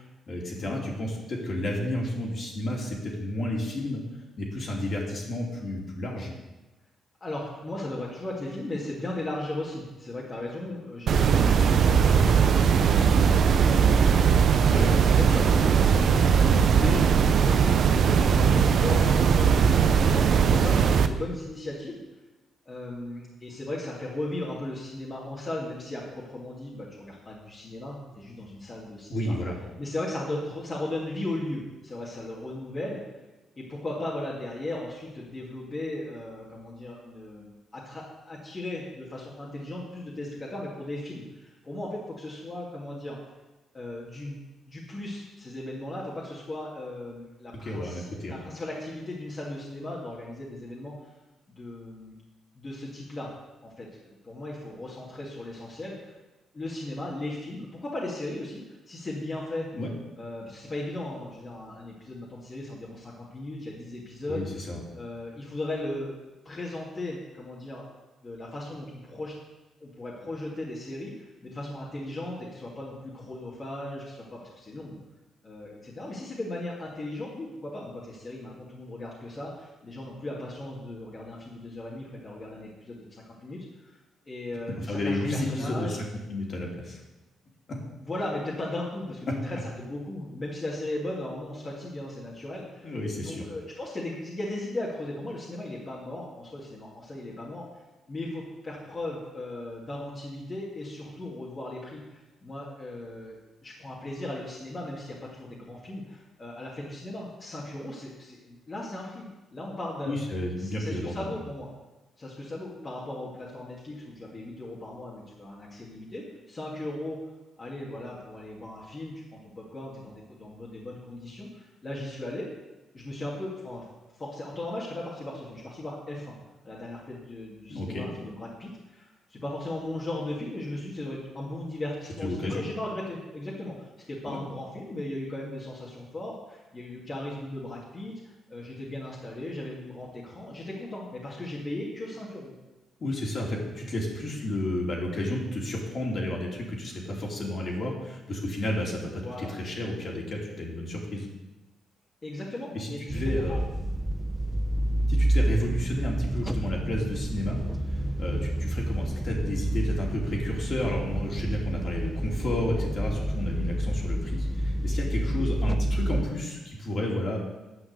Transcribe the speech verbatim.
heu, et cetera. Tu penses peut-être que l'avenir justement du cinéma, c'est peut-être moins les films, mais plus un divertissement plus plus large? Alors, pour moi, ça devrait toujours être les films, mais c'est bien d'élargir aussi. C'est vrai que tu as raison, heu, j'ai vu des films qui sont qui sont qui sont qui sont qui sont qui sont qui sont qui sont qui sont qui sont qui sont construits avec, heu, avec des acteurs qui sont, heu, qui sont qui sont qui sont qui sont de bonnes initiatives. Hem et c'est vrai que ça fait revivre un peu le cinéma en salle, même si à proprement dit, bah, tu regardes pas du cinéma, tu es juste dans une salle de Oui, cinéma. voilà. Mais c'est vrai que ça redonne ça redonne vie au lieu. C'est vrai, ça le renouvelle et pourquoi pas, voilà, derrière ensuite développer, heu, comment dire? Une attra attirer de façon intelligente plus de téléspectateurs, mais pour des films. Pour moi, en fait, il faut que ce soit, comment dire? Heu, du du plus, ces événements-là. Il faut pas que ce soit, heu, la OK, ouais, à princi côté, la ouais. principale activité d'une salle de cinéma d'organiser des événements de de ce type-là, en fait. Pour moi, il faut recentrer sur l'essentiel, le cinéma, les films, pourquoi pas les séries aussi, si c'est bien fait, Ouais. heu, parce que c'est pas évident, hein. Je veux dire un un épisode maintenant de série, c'est environ cinquante minutes, il y a dix Oui, épisodes, c'est ça. heu, il faudrait le présenter, comment dire? De la façon dont on proj on pourrait projeter des séries, mais de façon intelligente et qui soit pas non plus chronophage, qui soit pas parce que c'est long, heu, et cetera. Mais si c'est fait de manière intelligente, oui, pourquoi pas? On voit que les séries, maintenant tout le monde regarde que ça. Les gens n'ont plus la patience de regarder un film de deux heures et demie, ils préfèrent regarder un épisode de cinquante minutes et heu, ils Faire des s'attachent aux douze épisodes de personnages. cinquante minutes à la place. Voilà, mais peut-être pas d'un coup, parce que d'une traite, ça fait beaucoup. Même si la série est bonne, à un moment on se fatigue, hein, c'est naturel. Oui, c'est Donc sûr. heu, je pense qu'il y a des il y a des idées à creuser. Pour moi, le cinéma, il est pas mort. En soi, le cinéma en salle, il est pas mort, mais il faut faire preuve, heu, d'inventivité et surtout revoir les prix. Moi, heu, je prends un plaisir à aller au cinéma, même s'il y a pas toujours des grands films, heu, à la fête du cinéma. cinq euros, c'est c'est là, c'est un prix. Là, on parle Oui, de c'est bien c'est plus ce que ça vaut abordable. pour moi. C'est ce que ça vaut par rapport aux plateformes Netflix où tu vas payer huit euros par mois, mais tu as un accès limité. cinq euros, allez, voilà, pour aller voir un film, tu prends ton popcorn, tu es dans des dans bonnes des bonnes conditions. Là, j'y suis allé, je me suis un peu enfin, forcé. En temps normal, je serais pas parti voir ce film. Je suis parti voir F un, La dernière fête de du cinéma, un film OK. de Brad Pitt. C'est pas forcément mon genre de film, mais je me suis dit: «Ça doit être un bon divertissement C'était au cinéma» et j'ai l'occasion. pas regretté. Exactement. C'était pas un Ouais. grand film, mais il y a eu quand même des sensations fortes. Il y a eu le charisme de Brad Pitt, heu, j'étais bien installé, j'avais mon grand écran, j'étais content, mais parce que j'ai payé que cinq euros. Oui, c'est ça, en fait, tu te laisses plus le bah, l'occasion de te surprendre, d'aller voir des trucs que tu serais pas forcément allé voir, parce qu'au final, bah, ça va pas te coûter très Voilà. cher. Au pire des cas, tu tu as une bonne surprise. Et Exactement si et tu tu devais, fais heu, voilà. si tu devais révolutionner un petit peu justement la place de cinéma, heu, tu tu ferais comment? Est-ce que tu as des idées peut-être un peu précurseurs? Alors bon, je sais bien qu'on a parlé de confort et cetera, surtout on a mis l'accent sur le prix. Est-ce qu'il y a quelque chose, un petit truc en plus qui pourrait, voilà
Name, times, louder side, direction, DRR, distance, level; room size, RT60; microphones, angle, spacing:
voice 1, 0.0-4.0 4.4-6.3 14.7-15.0 29.1-29.6 47.6-48.4 59.7-59.9 64.3-64.8 84.9-86.0 86.3-87.0 89.3-89.4 92.8-93.5 110.0-111.3 127.7-128.1 132.2-132.6 134.3-134.4 143.0-151.3 152.7-153.6 155.1-157.6 157.9-167.4, left 1 dB, 45° left, -2 dB, 3.0 m, -31 dB
voice 2, 7.2-22.0 22.7-29.4 29.8-33.0 33.6-43.2 43.7-51.1 51.6-52.2 52.6-53.3 53.6-56.2 56.5-59.7 60.2-64.5 64.9-66.2 66.4-67.9 68.2-69.3 69.8-75.0 75.4-84.0 84.3-86.0 88.0-97.7 98.1-110.1 110.6-111.7 112.2-117.2 117.6-122.5 122.9-123.8 124.1-126.4 126.6-142.5 149.2-149.5 152.2-153.6 158.3-158.5 165.2-165.4, left 1 dB, 30° left, -5 dB, 2.3 m, -37 dB
sound 1, 11.1-21.1, right 6 dB, 60° right, 0.7 m, -20 dB
sound 2, 153.1-166.2, right 1 dB, 10° right, 0.7 m, -29 dB
9.6 x 5.8 x 8.1 m, 1.1 s
cardioid pair, 90°, 0 cm